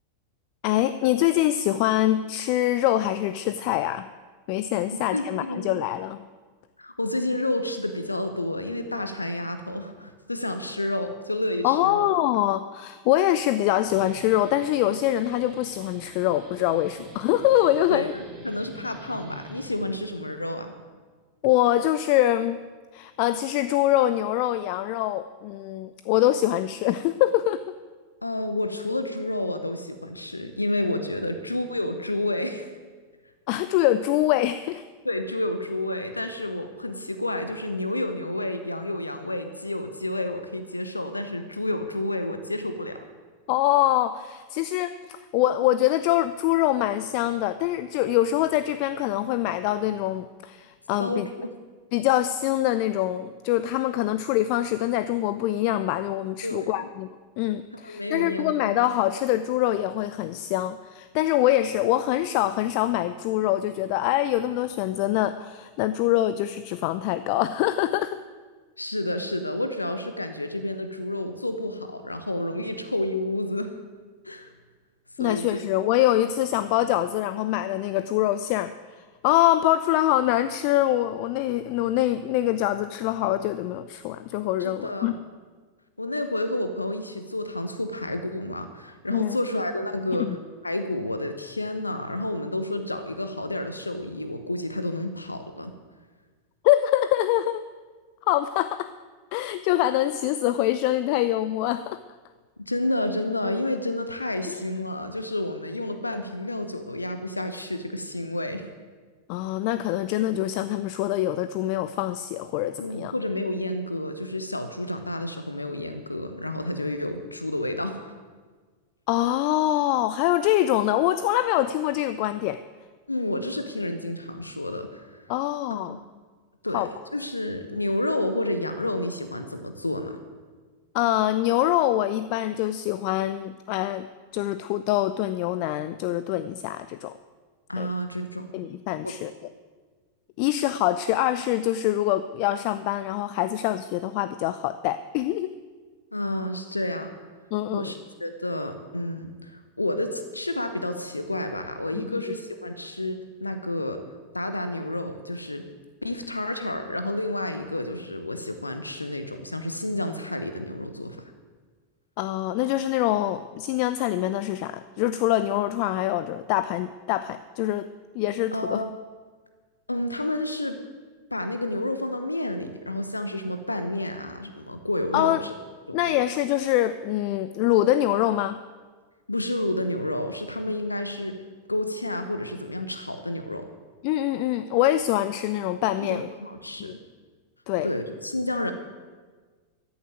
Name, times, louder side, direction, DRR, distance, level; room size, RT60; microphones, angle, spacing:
voice 1, 0.6-4.0 4.5-6.2 11.6-18.1 21.4-22.6 22.9-27.7 33.5-34.8 43.5-51.3 51.9-57.1 57.4-68.2 75.2-85.2 89.1-89.4 90.1-90.4 96.6-97.6 98.3-98.9 99.3-102.0 104.5-104.6 109.3-113.1 119.1-122.6 125.3-126.0 126.7-126.9 130.9-134.1 134.3-137.2 137.8-137.9 138.5-139.3 140.4-145.5 147.5-147.9 152.0-152.2 162.2-167.9 168.1-168.8 175.1-175.4 175.9-178.6 184.0-186.3 186.8-186.9 187.7-187.9, left 14 dB, 45° left, 13 dB, 0.4 m, -24 dB
voice 2, 5.1-5.8 6.8-12.1 17.9-20.7 28.2-32.7 35.0-43.0 51.0-51.5 56.4-56.9 57.8-58.8 68.8-73.7 74.2-74.5 75.2-75.6 84.6-85.1 86.0-90.3 90.6-95.7 102.6-108.7 112.8-118.1 123.1-125.2 125.7-126.0 126.6-126.8 127.1-130.2 137.7-138.5 139.0-139.2 146.1-147.1 147.7-154.0 154.3-155.6 156.0-161.2 168.5-168.9 169.9-170.8 171.3-175.5 175.9-176.0 179.3-181.4 181.7-183.6 186.0-187.0 187.8-188.7, left 1 dB, 85° left, 9 dB, 0.9 m, -30 dB
Guitar, 13.6-20.2, right 2 dB, 10° right, 4.7 m, -47 dB
14.0 x 7.2 x 9.0 m, 1.4 s
figure-of-eight pair, 90°, 0 cm